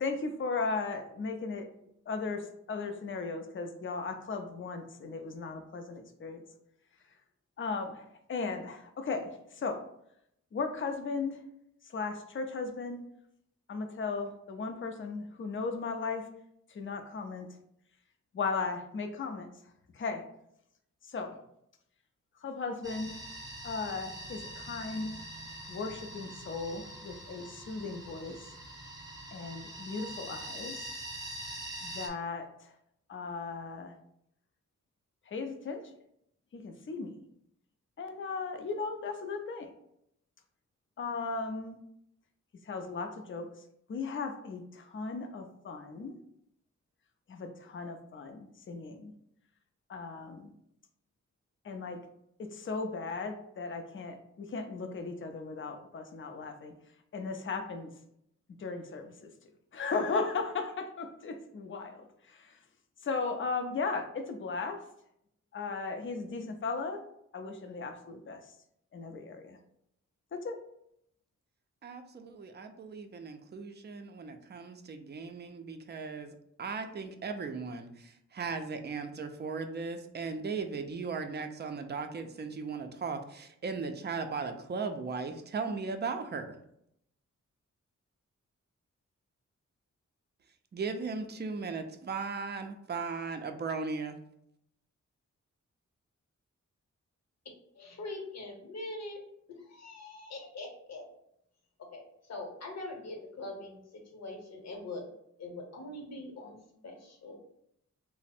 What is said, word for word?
thank you for uh, making it other, other scenarios, because y'all, I clubbed once and it was not a pleasant experience. Um, and, okay, so work husband slash church husband, I'm gonna tell the one person who knows my life to not comment while I make comments. Okay, so club husband uh, is a kind, worshiping soul with a soothing voice and beautiful eyes that uh, pays attention. He can see me, and uh, you know, that's a good thing. Um, he tells lots of jokes. We have a ton of fun. We have a ton of fun singing. Um, and like, it's so bad that I can't, we can't look at each other without busting out laughing. And this happens during services too. It's wild. So um, yeah, it's a blast. Uh, he's a decent fella. I wish him the absolute best in every area. That's it. Absolutely. I believe in inclusion when it comes to gaming, because I think everyone has an answer for this. And David, you are next on the docket since you want to talk in the chat about a club wife. Tell me about her. Give him two minutes. Fine, fine, Abronia. Freaking minute. Okay, so I never did the clubbing situation. It would it would only be on special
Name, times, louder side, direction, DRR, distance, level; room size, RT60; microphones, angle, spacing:
voice 1, 0.0-1.7 2.1-6.4 7.6-9.8 10.5-11.4 11.8-13.0 13.7-16.3 16.7-17.5 18.3-19.5 19.9-20.2 21.0-21.4 22.4-23.2 23.6-25.1 25.7-28.4 29.3-30.9 31.8-32.7 33.1-33.9 35.3-35.8 36.5-37.2 38.0-39.7 41.0-41.8 42.7-43.5 43.9-46.1 47.3-49.1 49.9-50.5 51.6-52.0 52.4-56.7 57.1-57.9 58.6-59.3 59.7-62.6 63.0-64.8 65.5-67.0 67.3-68.4 68.9-69.6 70.3-70.6, left 4 dB, 45° left, 6 dB, 0.5 m, -36 dB
sound 1, 22.8-32.1, right 1 dB, 10° right, 0.8 m, -44 dB
voice 2, 71.8-86.5 90.7-94.1, right 4 dB, 35° right, 7 dB, 0.4 m, -37 dB
voice 3, 97.7-101.1 101.8-105.1 105.4-106.6 106.8-107.4, left 2 dB, 60° left, 2 dB, 0.9 m, -43 dB
3.3 x 2.0 x 4.1 m, 0.74 s
wide cardioid pair, 90°, 29 cm